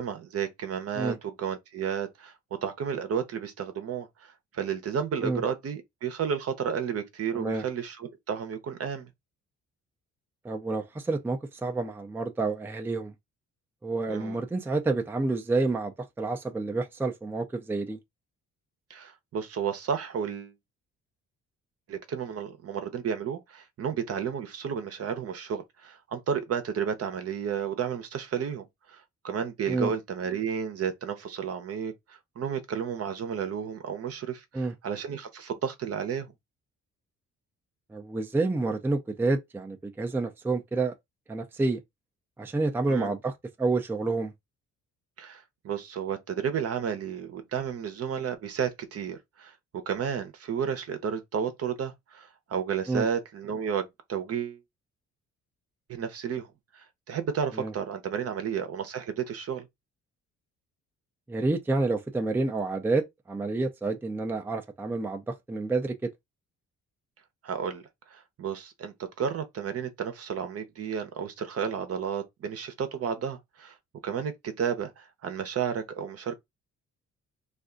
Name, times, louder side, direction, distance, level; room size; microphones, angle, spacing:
voice 1, 0.0-2.3 2.6-9.1 14.1-14.4 18.9-20.5 21.9-36.3 42.9-43.2 45.2-49.5 49.9-54.6 55.9-56.5 56.7-59.7 67.4-73.7 74.0-76.4, right 7 dB, 50° right, 0.8 m, -32 dB
voice 2, 7.3-7.6 10.4-13.1 13.8-15.9 16.2-18.0 29.7-29.9 34.5-34.7 37.9-40.9 41.3-41.8 42.4-43.3 43.6-44.3 52.9-53.1 57.5-57.7 61.3-66.1, right 3 dB, 5° right, 0.5 m, -29 dB
2.5 x 2.3 x 3.7 m
cardioid pair, 90°, 30 cm